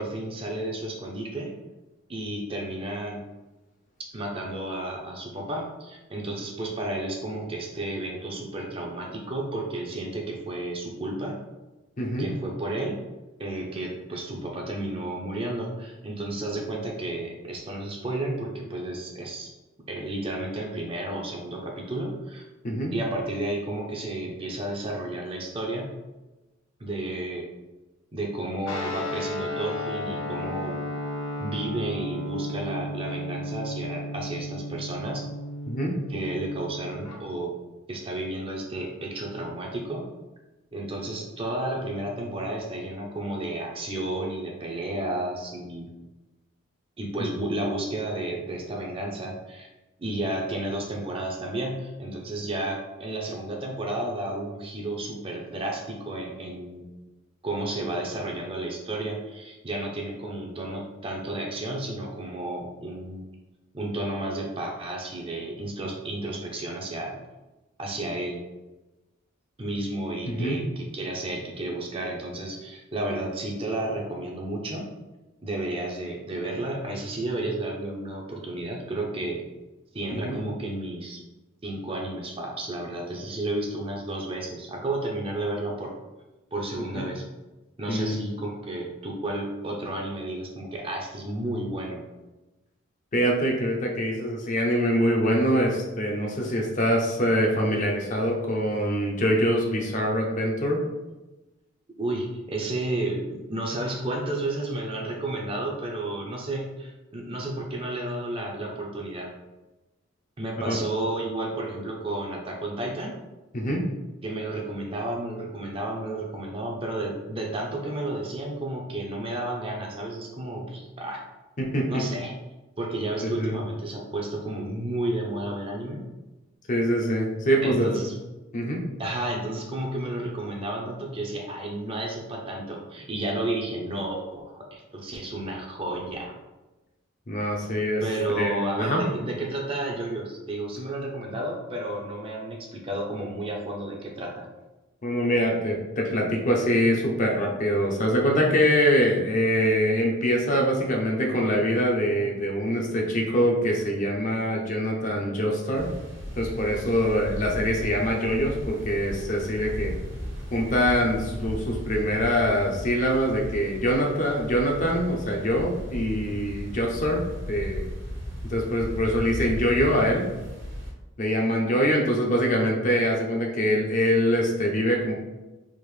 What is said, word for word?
por fin sale de su escondite y termina matando a, a su papá. Entonces pues para él es como que este evento súper traumático porque él siente que fue su culpa, que Ujú. fue por él, eh, que pues su papá terminó muriendo. Entonces haz de cuenta que esto no es spoiler porque pues es, es eh, literalmente el primero o segundo capítulo y a Ujú. partir de ahí como que se empieza a desarrollar la historia de, de cómo va creciendo Thorfinn y cómo vive y busca la, la venganza hacia, hacia estas personas Ujú. que le causaron o que está viviendo este hecho traumático. Entonces toda la primera temporada está llena como de acción y de peleas y, y pues bu- la búsqueda de, de esta venganza. Y ya tiene dos temporadas también. Entonces ya en la segunda temporada da un giro súper drástico en, en cómo se va desarrollando la historia. Ya no tiene como un tono tanto de acción, sino como un, un tono más de paz y de intros- introspección hacia, hacia él mismo y qué, Ujú. qué quiere hacer, qué quiere buscar. Entonces, la verdad sí te la recomiendo mucho. Deberías de, de verla. A esa sí deberías darle una oportunidad. Creo que sí entra como que en mis cinco animes faps. La verdad, ese sí lo he visto unas dos veces. Acabo de terminar de verla por, por segunda vez. No sé si Mm. como que tú cuál otro anime digas como que, ah, este es muy bueno. Fíjate que ahorita que dices así anime muy bueno, este, no sé si estás eh, familiarizado con JoJo's Bizarre Adventure. Uy, ese no sabes cuántas veces me lo han recomendado, pero no sé, no sé por qué no le he dado la, la oportunidad. Me Bueno, pasó igual, por ejemplo, con Attack on Titan, ujú. que me lo recomendaban, me lo recomendaban, me lo recomendaban, pero de, de tanto que me lo decían, como que no me daban ganas, ¿sabes? Es como, pues, ah, no sé, porque ya ves Sí, que sí, últimamente se ha puesto como muy de moda ver anime. sí, sí, sí, sí, pues es, Entonces, ujú. ajá, entonces como que me lo recomendaban tanto que yo decía, ay, no ha de ser para tanto. Y ya lo vi y dije, no, esto sí es una joya. No, sí, Pero, este, a ver, ¿de, ajá. qué- de qué trata JoJo's? Te digo, sí me lo han recomendado, pero no me han explicado como muy a fondo de qué trata. Bueno, mira, te, te platico así súper rápido. O sea, haz de cuenta que eh, empieza básicamente con la vida de, de un este chico que se llama Jonathan Joestar. Entonces, por eso la serie se llama JoJo's, porque es así de que juntan su- sus primeras sílabas de que Jonathan, Jonathan, o sea, yo, y Joestar. eh, entonces, por, por eso le dicen JoJo a él, le llaman Yoyo. Entonces básicamente hace cuenta que él, él este, vive como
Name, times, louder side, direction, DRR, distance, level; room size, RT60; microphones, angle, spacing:
voice 1, 0.0-1.5 2.1-3.2 4.1-11.4 12.2-13.0 13.4-19.5 19.9-22.4 22.9-25.9 26.8-27.5 28.1-30.8 31.4-35.3 36.1-37.5 37.9-40.1 40.7-45.9 47.0-49.7 50.0-56.9 57.4-63.2 63.7-67.2 67.8-68.4 69.6-74.9 75.4-79.4 79.9-81.2 81.6-85.9 86.5-87.3 87.8-92.0 102.0-109.3 110.4-113.1 114.2-121.2 121.9-122.3 122.8-126.0 127.6-128.1 129.0-136.4 138.0-144.5, right 1 dB, 25° right, 0 dB, 0.5 m, -32 dB
voice 2, 12.0-12.3 22.6-22.9 35.7-35.9 70.3-70.6 80.2-80.3 86.9-87.1 87.9-88.2 93.1-100.8 110.7-110.8 113.5-113.8 121.6-122.0 123.2-123.6 126.7-127.8 128.5-128.8 137.3-138.0 138.4-139.0 145.0-155.9 156.4-159.9 160.5-167.9 168.4-170.3 171.2-175.1, equal, 35° left, 0 dB, 0.5 m, -24 dB
Guitar, 28.6-37.2, left 1 dB, 75° left, 0.9 m, -34 dB
sound 1, 155.7-170.9, equal, 60° right, 1.0 m, -36 dB
3.6 x 2.4 x 3.1 m, 1.1 s
head